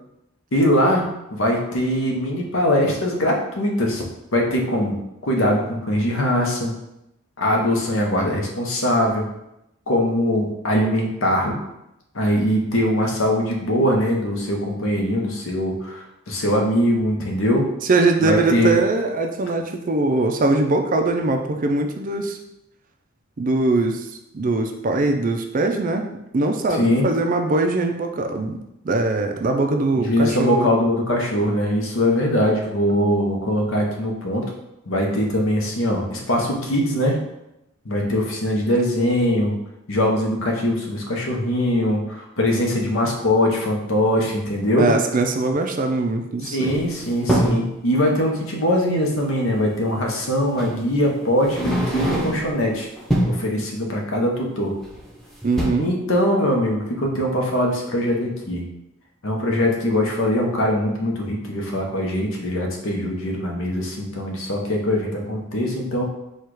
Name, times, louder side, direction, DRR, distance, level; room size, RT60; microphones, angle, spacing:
voice 1, 0.5-1.0 1.3-4.0 4.3-5.0 5.2-6.7 7.4-9.3 9.9-11.5 12.1-17.7 18.2-18.7 26.8-27.1 30.0-34.5 34.9-37.2 37.8-39.5 39.9-44.9 46.4-52.9 53.3-54.7 55.8-58.6 59.2-66.1, left 1 dB, 70° left, 0 dB, 0.9 m, -21 dB
voice 2, 17.8-22.4 23.4-24.1 24.3-26.1 26.3-30.7 44.8-46.8 55.4-55.9, right 2 dB, 40° right, 5 dB, 0.4 m, -21 dB
sound 1, 46.7-47.7 49.4-49.5 50.6-50.8 51.4-52.6 53.0-53.5 54.8-55.2 55.4-55.7, right 1 dB, ahead, 0.7 m, -24 dB
4.4 x 2.4 x 4.7 m, 0.86 s
head